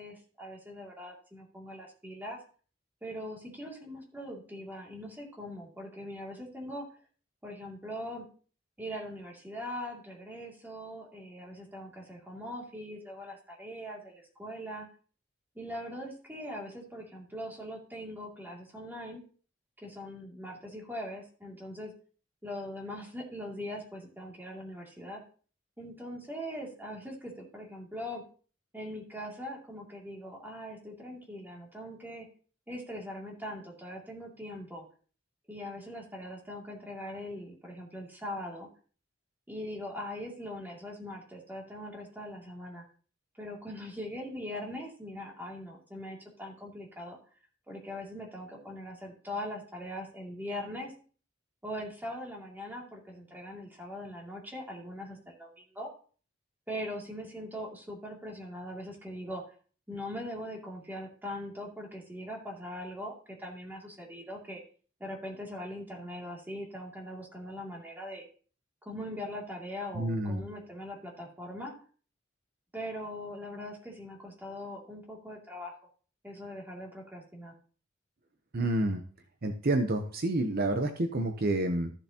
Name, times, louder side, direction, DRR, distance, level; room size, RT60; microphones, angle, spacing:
voice 1, 0.0-2.4 3.0-6.9 7.4-8.3 8.8-14.9 15.5-19.2 19.8-21.9 22.4-25.2 25.8-28.2 28.7-32.3 32.7-34.8 35.5-38.7 39.5-42.8 43.4-47.2 47.7-50.9 51.6-55.9 56.7-59.5 59.9-64.6 65.0-68.2 68.8-71.8 72.7-75.7 76.2-77.5, equal, 10° right, -1 dB, 2.5 m, -41 dB
voice 2, 69.9-70.4 78.5-79.0 79.4-81.9, right 1 dB, 50° right, 6 dB, 0.8 m, -29 dB
14.5 x 6.9 x 2.9 m, 0.41 s
head